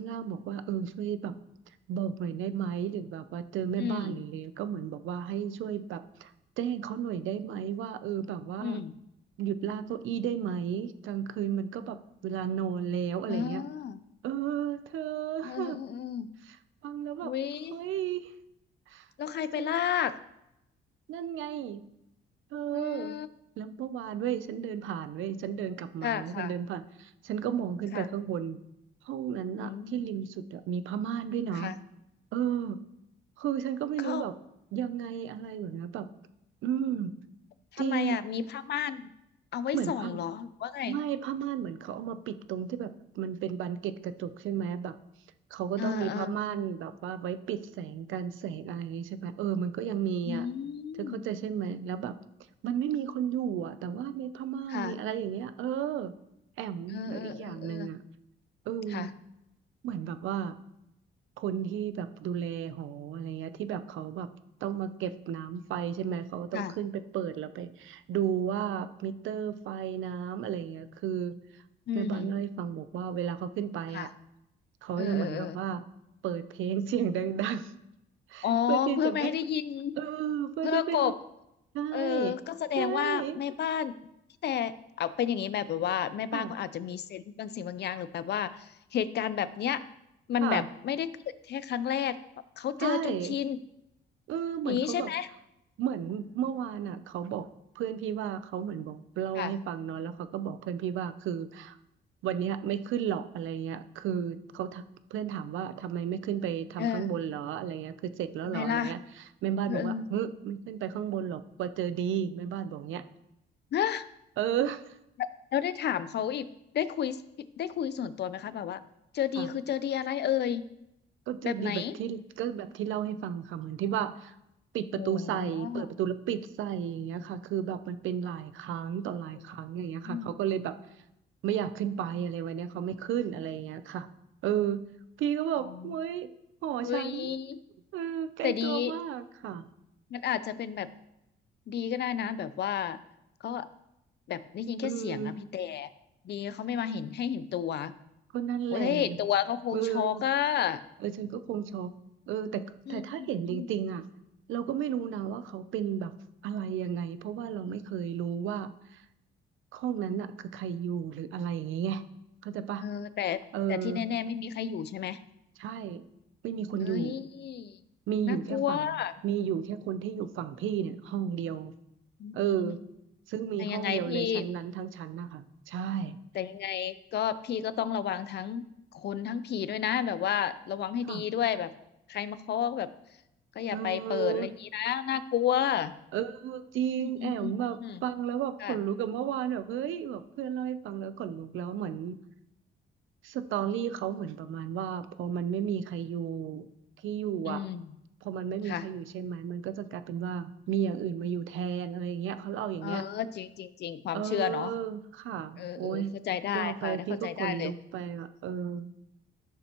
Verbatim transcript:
เล่าบอกว่า เออ ช่วยแบบเบิกหน่อยได้ไหม หรือแบบว่าเจอแม่บ้าน หรืออืม อะไร ก็เหมือนบอกว่าให้ช่วยแบบแจ้งเขาหน่อยได้ไหมว่า เออ แบบว่าอืม หยุดลากเก้าอี้ได้ไหม กลางคืนมันก็แบบเวลานอนแล้ว อะไรอา เงี้ย เออ เธอ เออ ๆ ฟังแล้วแบๆ อุบ ๊ย เฮ้ย แล้วใครไปลาก? นั่นไง เออ อืม แล้วเมื่อวานเว้ย ฉันเดินผ่านเว้ย ฉันเดินกลับคมานะ ฉั่ะ ๆ นเดินผ่าน ฉันก็มองขึ้นคไป่ะ ข้างบน ห้องนั้นอืน่ะ ที่ม ริมสุดอะมีผ้าม่านด้วยนะ ค่ะ เออ คือฉันก็ไม่กรู้็ แบบยังไงอะไรแบบเนี้ย แบบ อืม ทจริำไมง อะ มีผ้าม่านเอาไว้เหมือนผส่อง้า เหรอ หรือว่าไง? ไม่ ผ้าม่านเหมือนเขาเอามาปิดตรงที่แบบมันเป็นบานเกล็ดกระจก ใช่ไหม แบบเขาก็อต้องมีผ้าา ม่านแบบว่าไว้ปิดแสง กันแสง อะไรงี้ ใช่ไหม เออ มันก็ยังมีอือะ เธอเข้าใจม ใช่ไหม แล้วแบบมันไม่มีคนอยู่อะ แต่ว่ามีผ้าม่าคน ่มีอะะ ไรอย่างเงี้ย เออ แอ๋ม เอแล้วอีกอย่างหนึ่งอ อะ ๆ เออ ๆ ๆ ค่ะ เหมือนแบบว่า คนที่แบบดูแลหอ อะไรเงี้ย ที่แบบเขาแบบต้องมาเก็บน้ำไฟ ใช่ไหม เขาก็ตค้อ่งขึ้ะ นไปเปิด แล้วไปดูว่ามิเตอร์ไฟ น้ำ อะไรเงี้ย คืออืแม่บ้านเล่าให้ม ฟังบอกว่า เวลาเขาขึ้นไปค่ะ อะ เขาเออ จะเหมือนแบบว่าๆ ๆ เปิดเพลง เสียงดัง อ๋อ ๆ เพื่อที่เพื่อไม่จะไใมห้่ ได้ยิน เออ เพื่เอพื่อที่ไม่ กลบ ใช่ เออ ก็แสดใช่ งว่าแม่บ้าน แต่ อ้าว เป็นอย่างงี้ไหม แบบว่าแม่คบ้่านเขาะ อาจจะมีเซนส์บางสิ่งบางอย่าง หรือแบบว่าเหตุการณ์แบบเนี้ย มัคนแบบ่ะ ไม่ได้เกิดแค่ครั้งแรก เขาใชเจอ่ จนชิน เออ เหมอืย่างนงี้ใช่ไหม? เขาแบบ เหมือนเมื่อวานน่ะ เขาบอกเพื่อนพี่ว่า เขาเหมือนบอก เล่าค่ให้ะ ฟังเนาะ แล้วเขาก็บอกเพื่อนพี่ว่า คือวันเนี้ยไม่ขึ้นหรอก อะไรเงี้ย คือเขา ถ เพื่อนถามว่า "ทำไมไม่ขึ้นไปทำข้างบเออ นเหรอ?" อะไรเงี้ย "คือเสร็จแล้วทำไเหรอ?" อะมลไ่ระ? เงี้ย แม่บ้านบอกว่า "ฮึ ไม่ขึ้นไปข้างบนหรอก กลัวเจอดี" แม่บ้านบอกเงี้ย ฮะ! เออ ล แล้วได้ถามเขาอีก ได้คุย ส พิ ได้คุยส่วนตัวไหมคะ? แบบว่าเจอคดี่ะ คือเจอดีอะไรเอ่ย? ก็เจอดแบบไีหน? แบบที่ ก็แบบที่เล่าให้ฟังค่ะ เหมือนที่ว่าปิดปรอะ๋ตูใส่ เปิดปอ ระตูแล้วปิดใส่ อย่างเงี้ยค่ะ คือแบบมันเป็นหลายครั้งต่อหลายครั้ง อย่างเงี้ยค่ะ เขาอืม ก็เลยแบบไม่อยากขึ้นไป อะไรวันเนี้ย เขาไม่ขึ้น อะไรอย่างเงี้ยค่ะ เออ พี่ก็แบอ๋อ บ "โอ๊ย หออุ๊ฉัน" ย เออ ใกแตล่ดตัี วมากค่ะ มันอาจจะเป็นแบบ ดีก็ได้นะ แบบว่าก็แบบได้ยินแค่เสียงอะพี่แต่ อืม ดีเขาไม่มาเห็น ให้เห็นตัว ก็นั่นโอแ๊หลย ะ ถ้าเห็นตัวก็คเออ งช็อกอะ เออ ฉันก็คงช็อก เออ แต่ ก อืแต่ถ้าเห็นจริง ม ๆ อะ เราก็ไม่รู้นะว่าเขาเป็นแบบอะไรยังไง เพราะว่าเราไม่เคยรู้ว่า ห้องนั้นน่ะคือใครอยู่ หรืออะไรอย่างงี้ไง เข้าใจเปล่า เออ แต่ เออ แต่ที่แน่ ๆ ไม่มีใครอยู่ใช่ไหม? ใช่ ไม่มีคเฮนอยู่ ้ย น่มีอยูา่แคก่ลัว ฝั่ง มีอยู่แค่คนที่อยู่ฝั่งพี่เนี่ยห้องเดียว อืเออ ม ซึ่งมแีต่ยห้ังไงพองเดียวใีน่ ชั้นนั้นทั้งชั้นน่ะค่ะ ใช่ แต่ยังไงก็ พี่ก็ต้องระวังทั้งคนทั้งผีด้วยนะ แบบว่าระวังให้คด่ีะ ด้วย แบบใครมาเคาะแบบก็อย่าไปเปิด อะไรงเออ ี้นะ น่ากลัว เออ จริง อืแอมแบบม ฟังแล้วแบบๆ คข่ะ นลุกอะ เมื่อวานแบบ เฮ้ย แบบเพื่อนเล่าให้ฟังแล้วขนลุก แล้วเหมือน story เขาเหมือนประมาณว่า พอมันไม่มีใครอยู่ ที่อยู่อะ อืม พอมันไม่มีค่ใครอยู่ ะ ใช่ไหม มันก็จะกลายเป็นว่ามีอย่างอื่นมาอยู่แทน อะไรอย่างเงี้ย เขาเล่าอย่าเออ งเงี้ย จริง ๆ ๆ ควาเออ มเชื่อเนาะ ค่ะ เออ โอ๊ย ๆ เข้าใจได้ฟังไปค่ะ พี่เข้าใจไดก็ข้นเลย ลุกไปอะ เออ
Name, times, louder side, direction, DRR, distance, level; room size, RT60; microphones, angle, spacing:
voice 1, 0.0-1.4 1.9-8.8 9.4-13.6 14.2-15.8 16.4-17.3 17.7-18.3 18.9-19.1 19.5-19.7 21.1-21.8 22.5-23.2 23.6-28.6 29.1-31.8 32.3-32.8 33.4-34.3 34.7-36.1 36.6-37.1 37.8-38.2 39.7-40.2 40.9-44.9 45.5-50.5 51.0-52.2 52.6-56.1 56.6-58.0 58.7-59.1 59.8-60.6 61.4-64.3 64.6-71.3 71.9-74.1 74.8-75.8 76.2-77.7 78.3-79.3 80.0-81.1 81.7-82.4 82.8-83.4 86.3-86.5 90.4-90.7 92.8-93.4 94.3-95.1 95.8-97.5 97.8-101.8 102.2-104.8 105.1-109.0 109.4-113.0 114.4-114.9 119.3-119.5 121.3-124.3 124.7-130.8 131.4-134.1 134.4-134.8 135.2-136.3 136.6-137.3 137.9-139.7 144.8-145.4 148.3-149.2 149.7-150.2 151.0-151.9 152.3-154.0 154.5-156.1 156.4-159.0 159.7-162.0 162.4-162.8 163.5-164.0 165.6-166.0 166.4-167.1 168.1-169.0 169.2-171.7 172.3-172.8 173.3-176.2 181.1-181.2 183.7-184.5 186.1-192.2 193.2-196.7 197.0-197.6 198.2-203.1 204.1-206.1 206.5-208.9, right 9 dB, 80° right, 12 dB, 0.7 m, -33 dB
voice 2, 3.8-4.2 8.6-8.9 13.3-14.0 15.4-16.3 17.2-17.8 19.2-20.2 22.7-23.3 26.0-26.5 27.9-28.1 29.6-29.9 31.5-31.8 34.0-34.2 37.7-39.1 39.5-41.0 45.8-46.4 50.3-51.2 54.7-55.0 56.9-57.9 58.9-59.1 66.5-66.7 71.9-72.3 73.9-74.1 75.0-75.6 78.4-80.0 80.6-81.1 81.9-83.9 84.4-89.8 90.3-91.1 91.5-92.2 92.6-93.6 94.6-95.3 99.4-99.5 106.8-107.1 108.5-108.9 109.7-110.0 113.7-114.1 115.2-115.3 115.5-116.5 116.7-118.8 119.1-120.7 121.4-121.9 124.9-125.9 130.1-130.3 135.6-135.9 136.8-137.6 138.4-138.9 140.1-140.9 141.7-143.0 143.4-143.7 144.3-145.9 146.2-147.9 148.7-150.8 152.9-153.7 162.8-163.4 163.7-165.2 166.8-167.8 168.2-169.1 172.2-172.8 173.6-174.5 176.3-178.7 178.9-181.7 182.1-182.9 183.6-185.9 187.0-187.5 187.8-188.0 188.6-188.8 197.5-197.9 198.7-198.9 202.8-204.7 205.6-207.7, left 9 dB, 60° left, 15 dB, 0.6 m, -31 dB
13.5 x 6.8 x 3.0 m, 0.85 s
cardioid pair, 90°, 20 cm